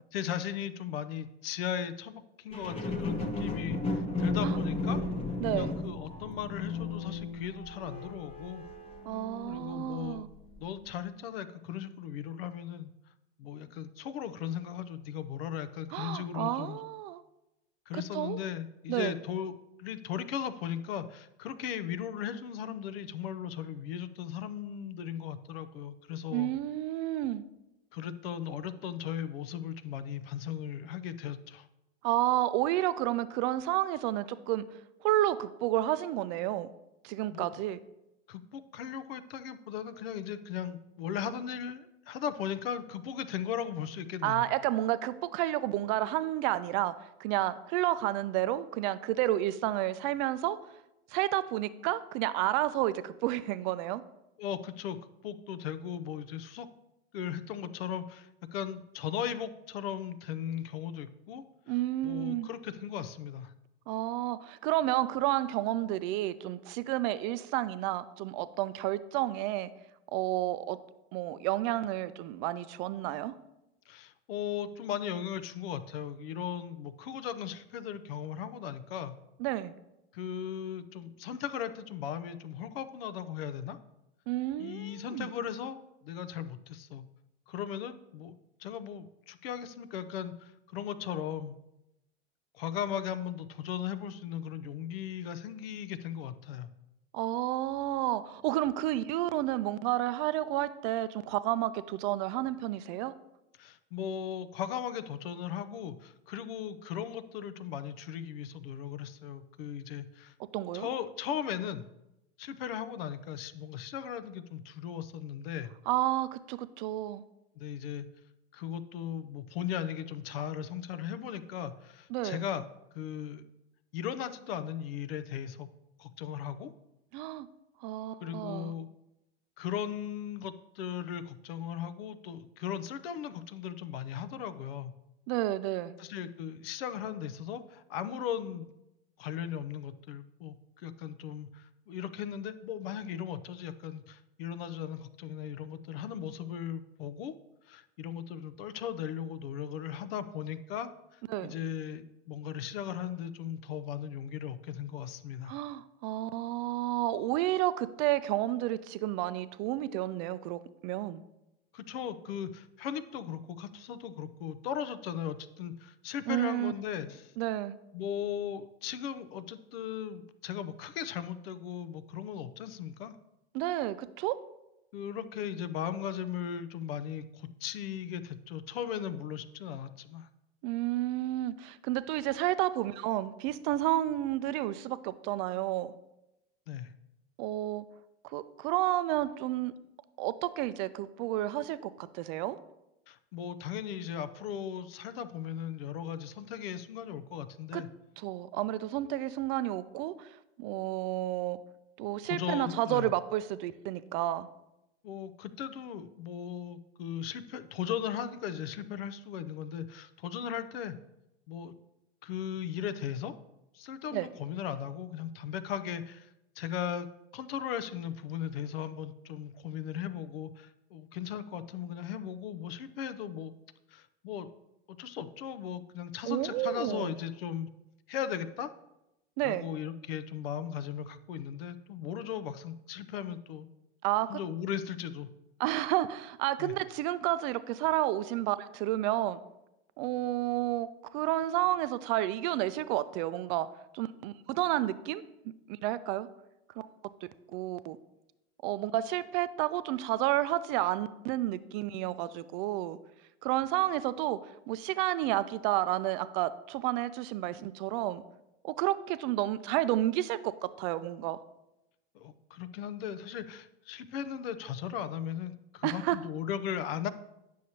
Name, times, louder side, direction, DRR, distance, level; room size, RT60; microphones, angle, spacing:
voice 1, 0.1-5.0 5.5-8.7 9.5-10.3 10.6-12.9 13.4-16.8 17.9-19.5 19.8-26.5 27.9-31.7 37.3-37.5 38.3-44.4 54.4-56.7 57.1-61.4 62.0-63.5 73.9-79.1 80.1-83.8 84.6-85.8 86.0-87.1 87.5-88.3 88.6-91.6 92.5-96.7 103.6-110.3 110.7-111.9 112.4-115.7 117.6-118.1 118.5-122.7 122.9-123.4 123.9-125.7 126.0-126.7 128.2-128.9 129.6-134.9 136.0-138.7 139.2-147.3 147.7-155.6 161.7-167.3 167.9-173.1 174.9-180.3 186.7-186.9 193.1-197.9 202.2-203.1 205.0-211.0 211.5-211.7 212.2-213.3 213.7-216.3 216.6-217.1 217.3-223.5 223.9-224.5 225.0-227.7 228.1-228.7 229.4-233.7 234.3-235.3 236.6-236.7 262.1-267.1, left 9 dB, 65° left, 13 dB, 0.6 m, -37 dB
sound 1, 2.5-9.9 10.5-10.6, left 2 dB, 20° left, 0.9 m, -34 dB
voice 2, 5.4-5.7 9.1-10.3 15.9-17.2 17.9-18.4 18.9-19.1 26.3-27.4 32.0-34.6 35.0-36.7 37.0-37.8 44.2-46.9 47.2-50.6 51.1-54.0 61.7-62.5 63.9-69.7 70.1-70.8 71.1-73.3 79.4-79.7 84.3-85.3 97.1-103.1 110.5-110.9 115.9-117.2 122.1-122.4 127.1-127.5 127.8-128.7 135.3-135.9 151.3-151.5 155.5-161.2 166.3-166.7 167.4-167.8 173.5-174.4 180.6-185.9 187.4-187.8 188.2-189.7 190.2-192.6 197.7-197.8 198.2-200.3 200.6-201.6 202.0-204.5 214.1-214.3 226.3-227.1 229.4-229.7 234.0-234.4 235.6-239.4 240.0-243.7 243.9-246.3 246.8-246.9 247.5-248.0 248.6-253.0 253.4-254.4 254.7-258.2 258.6-261.4 265.8-266.2, right 15 dB, 50° right, 15 dB, 0.5 m, -31 dB
9.3 x 6.4 x 2.8 m, 0.91 s
hypercardioid pair, 100°, 32 cm